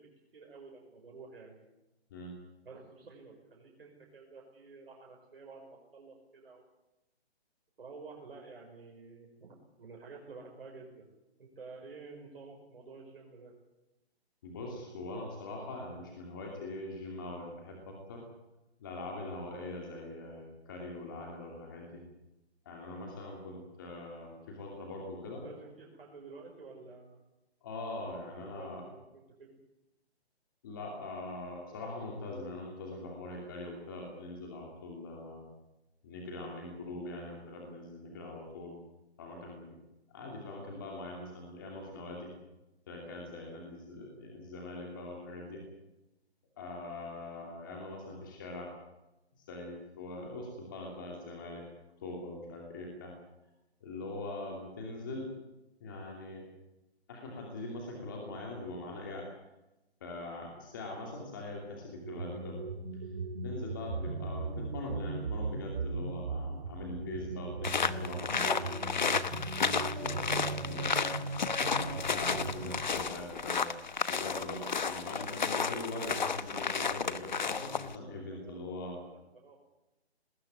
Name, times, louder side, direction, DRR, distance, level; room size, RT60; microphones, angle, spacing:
voice 1, 0.0-1.6 2.7-6.6 7.8-11.1 11.4-13.6 25.2-27.2 28.2-29.6 31.0-31.1 51.4-51.6 78.3-78.6 79.0-79.5, right 4 dB, 55° right, -1 dB, 5.7 m, -51 dB
voice 2, 14.4-18.3 18.8-22.0 22.6-25.4 27.6-28.8 30.6-35.4 36.0-38.8 39.2-39.8 40.1-42.3 42.9-45.6 46.6-48.7 49.4-51.6 52.0-53.1 53.8-55.3 55.8-56.4 57.1-59.3 60.0-62.6 63.4-69.1 70.0-70.9 71.7-73.7 74.1-79.0, left 2 dB, 20° left, 0 dB, 2.8 m, -42 dB
sound 1, 62.0-72.8, right 3 dB, 40° right, 2.5 m, -38 dB
sound 2, 67.6-77.9, left 5 dB, 45° left, 1.1 m, -32 dB
20.0 x 18.5 x 9.3 m, 0.98 s
hypercardioid pair, 175°, 33 cm